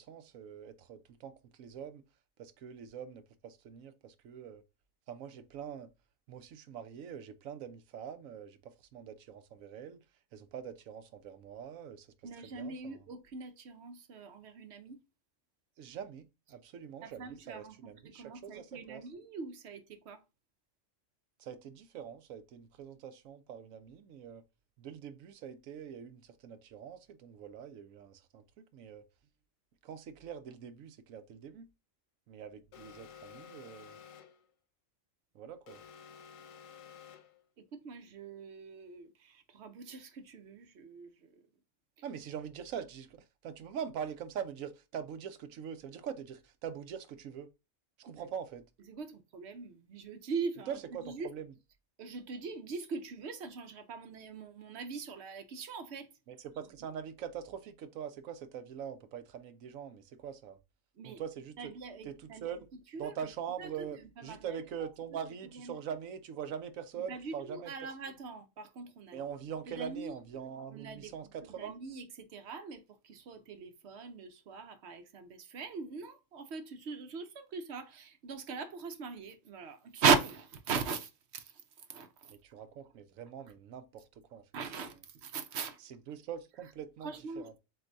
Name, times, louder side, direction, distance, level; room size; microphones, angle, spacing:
voice 1, 0.0-2.0 2.4-4.6 5.1-5.9 6.3-10.0 10.3-12.1 12.4-13.0 15.8-16.2 16.5-19.0 21.4-24.4 24.8-29.0 29.8-31.7 32.3-34.0 35.3-35.8 42.0-47.5 48.0-48.7 50.7-51.5 56.3-60.6 61.0-61.5 62.0-62.7 63.0-67.7 69.1-71.8 82.4-84.4 85.8-87.5, right 8 dB, 90° right, 1.1 m, -43 dB
voice 2, 12.2-15.0 17.0-20.2 37.7-41.1 48.2-48.3 48.9-51.3 52.0-56.1 61.0-61.2 61.6-62.5 62.9-63.1 63.6-63.7 64.2-64.6 65.5-65.8 67.1-69.2 69.7-70.1 70.7-71.1 71.4-81.5 81.9-82.3 84.5-84.9 85.2-85.8 87.0-87.6, right 5 dB, 60° right, 0.9 m, -39 dB
Alarm, 32.7-34.5 35.7-37.5, left 8 dB, 80° left, 1.1 m, -53 dB
7.7 x 2.6 x 2.6 m
omnidirectional pair, 1.4 m